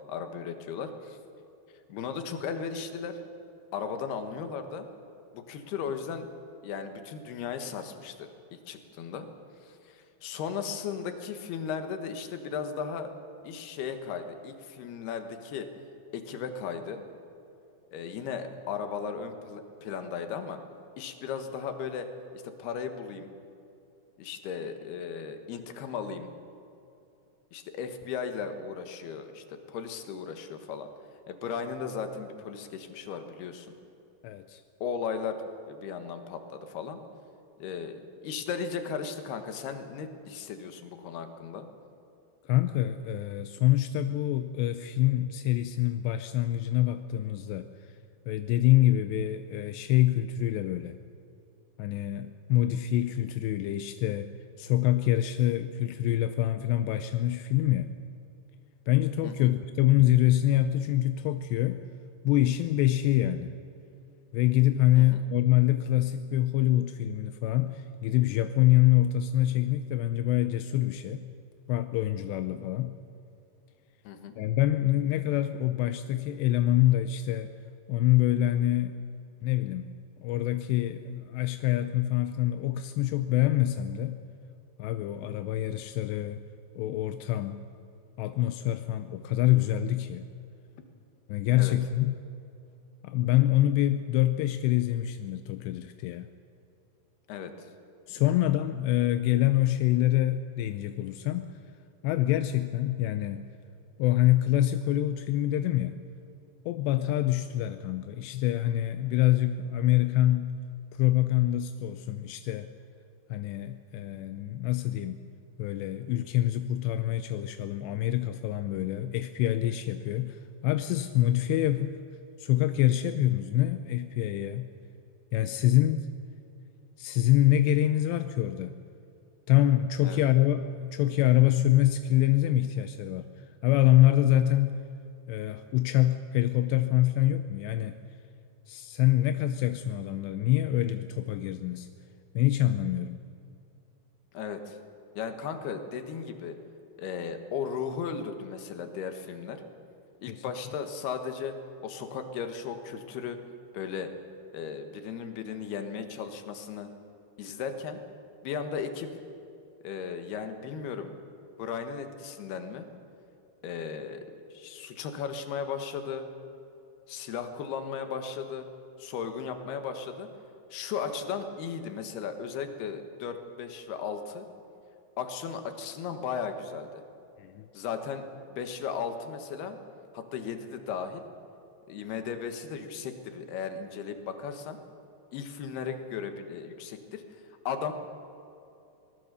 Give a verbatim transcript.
araba üretiyorlar. Buna da çok elverişliler. Arabadan anlıyorlar da. Bu kültür o yüzden yani bütün dünyayı sarsmıştı ilk çıktığında. Sonrasındaki filmlerde de işte biraz daha iş şeye kaydı. İlk filmlerdeki ekibe kaydı. Ee, yine arabalar ön plandaydı ama iş biraz daha böyle işte parayı bulayım, işte e, intikam alayım, işte F B I ile uğraşıyor, işte polisle uğraşıyor falan. E, Brian'ın da zaten bir polis geçmişi var biliyorsun. Evet. O olaylar bir yandan patladı falan. E, işler iyice karıştı kanka. Sen ne hissediyorsun bu konu hakkında? Kanka e, sonuçta bu e, film serisinin başlangıcına baktığımızda böyle dediğin gibi bir e, şey kültürüyle böyle hani modifiye kültürüyle işte sokak yarışı kültürüyle falan filan başlamış film ya. Bence Tokyo işte bunun zirvesini yaptı çünkü Tokyo bu işin beşiği yani. Ve gidip hani normalde klasik bir Hollywood filmini falan gidip Japonya'nın ortasına çekmek de bence bayağı cesur bir şey. Farklı oyuncularla falan. Yani ben ne kadar o baştaki elemanın da işte onun böyle hani ne bileyim oradaki aşk hayatını falan filan da o kısmı çok beğenmesem de abi o araba yarışları, o ortam, atmosfer falan o kadar güzeldi ki. Yani gerçekten ben onu bir dört beş kere izlemişimdir Tokyo Drift'i ya. Evet. Sonradan e, gelen o şeylere değinecek olursam abi gerçekten yani o hani klasik Hollywood filmi dedim ya o batağa düştüler kanka. İşte hani birazcık Amerikan propagandası da olsun işte hani e, nasıl diyeyim böyle ülkemizi kurtarmaya çalışalım Amerika falan böyle F B I ile iş yapıyor. Abi siz modifiye yapıp sokak yarışı yapıyorsunuz ne F B I'ye? Yani sizin sizin ne gereğiniz var ki orada? Tamam çok iyi araba çok iyi araba sürme skilllerinize mi ihtiyaçları var? Abi adamlarda zaten e, uçak, helikopter falan filan yok mu? Yani sen ne katacaksın o adamlara? Niye öyle bir topa girdiniz? Ben hiç anlamıyorum. Evet. Yani kanka dediğin gibi e, o ruhu öldürdü mesela diğer filmler. İlk başta sadece o sokak yarışı, o kültürü böyle e, birinin birini yenmeye çalışmasını izlerken bir anda ekip e, yani bilmiyorum Brian'ın etkisinden mi e, suça karışmaya başladı, silah kullanmaya başladı, soygun yapmaya başladı. Şu açıdan iyiydi mesela özellikle dört, beş ve altı aksiyon açısından bayağı güzeldi. Zaten beş ve altı mesela hatta yedi de dahil I M D B'si de yüksektir eğer inceleyip bakarsan ilk filmlere göre bile yüksektir. Adam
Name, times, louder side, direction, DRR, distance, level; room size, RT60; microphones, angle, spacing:
voice 1, 0.1-1.2 1.9-3.2 3.7-4.9 5.3-6.3 6.6-8.3 8.7-9.3 9.6-13.1 13.4-15.7 16.1-17.0 17.9-20.6 21.0-22.1 22.3-23.3 24.2-26.3 27.5-30.9 31.3-33.7 34.8-35.4 35.7-37.0 37.6-41.7 59.2-59.5 65.0-65.2 74.0-74.3 91.6-91.8 97.3-97.5 98.2-98.4 130.0-130.2 144.3-144.8 145.2-146.6 147.0-149.6 150.2-153.4 153.7-154.1 154.5-156.9 157.4-158.0 158.4-159.1 159.8-161.1 161.6-162.9 163.6-164.3 164.5-166.3 167.1-168.7 169.0-170.3 170.7-174.5 175.2-177.0 177.7-179.8 180.1-181.2 181.9-184.8 185.3-187.2 187.6-187.9, left 6 dB, 65° left, 7 dB, 3.1 m, -36 dB
voice 2, 34.2-34.6 42.4-47.7 48.3-51.0 51.8-54.3 54.6-57.9 58.9-61.8 62.2-63.5 64.3-71.3 71.7-73.0 74.4-77.5 77.9-79.0 79.4-84.2 84.8-86.4 86.8-87.6 88.2-90.3 91.3-92.1 93.0-96.3 98.1-101.5 102.0-103.5 104.0-106.0 106.7-110.6 110.9-112.7 113.3-115.2 115.6-121.9 122.4-124.7 125.3-126.1 127.0-128.8 129.5-134.8 135.3-138.0 138.7-141.9 142.4-143.2 150.3-150.4 177.4-177.7, left 14 dB, 80° left, 9 dB, 2.5 m, -25 dB
24.5 x 19.0 x 6.8 m, 2.7 s
omnidirectional pair, 5.5 m